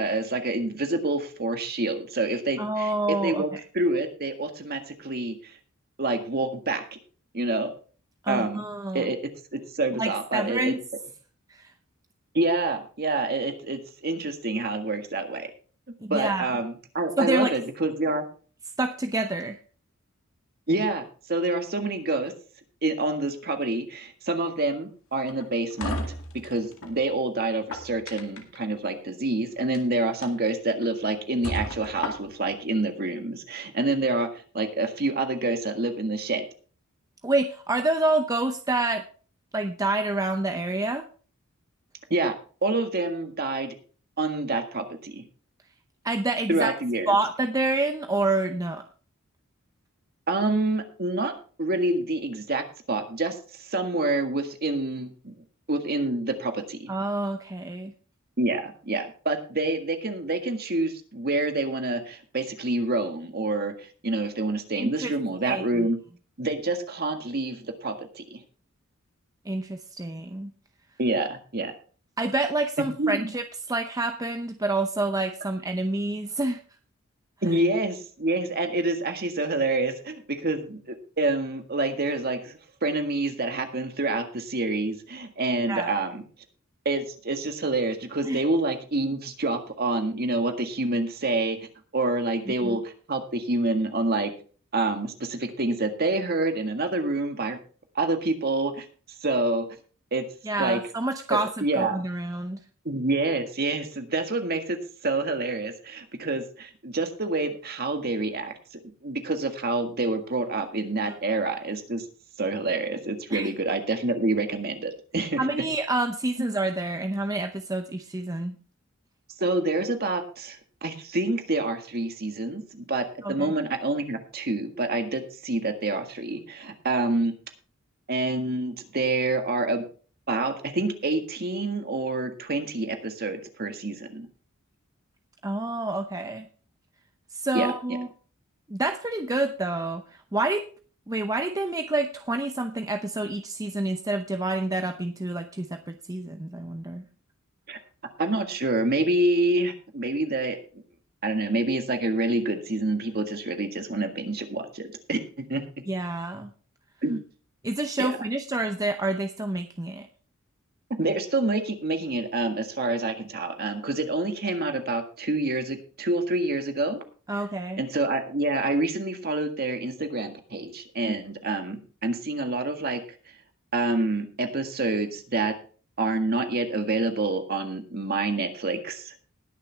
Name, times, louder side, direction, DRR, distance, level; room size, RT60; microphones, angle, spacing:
voice 1, 0.0-5.4 6.0-7.0 7.3-7.7 8.3-8.6 8.9-10.7 12.3-15.5 16.1-18.3 20.7-22.3 22.8-26.0 26.4-34.3 34.5-36.4 42.1-42.3 42.6-43.7 44.2-45.2 46.5-47.2 50.3-51.3 51.6-55.3 55.7-56.9 58.4-63.7 64.0-66.0 66.4-68.4 71.0-71.7 72.8-73.3 77.4-86.2 86.8-91.6 91.9-94.3 94.7-97.6 97.9-98.8 99.2-99.7 100.1-100.2 100.6-100.8 101.3-102.0 102.8-104.8 105.0-112.0 112.4-115.4 119.4-127.3 128.1-129.8 130.3-134.3 137.5-137.7 147.7-147.8 148.2-150.6 151.2-155.6 157.0-157.2 158.0-158.1 161.0-167.0 167.8-173.0 173.7-175.5 176.0-179.1, right 2 dB, 45° right, 6 dB, 1.8 m, -27 dB
voice 2, 2.6-3.4 8.2-9.1 9.9-10.8 11.5-11.6 16.0-16.5 17.2-17.5 18.8-19.6 37.2-39.0 39.5-41.0 46.0-46.7 47.1-48.8 56.9-57.9 64.7-65.1 65.4-65.9 69.5-70.5 72.2-76.6 85.7-85.9 88.3-88.4 92.5-92.8 100.4-102.6 113.3-113.5 115.4-118.5 123.2-123.5 135.4-136.5 137.3-138.1 138.7-140.0 140.3-140.6 141.1-147.0 155.9-156.5 157.6-160.1 167.3-167.8 171.1-171.2, right 2 dB, 15° right, 6 dB, 0.7 m, -28 dB
sound 1, 25.3-26.9 27.5-28.6 29.6-29.8 30.2-30.3 30.8-30.9 31.4-32.5, left 1 dB, 75° left, 2.3 m, -34 dB
20.0 x 6.8 x 3.4 m, 0.39 s
head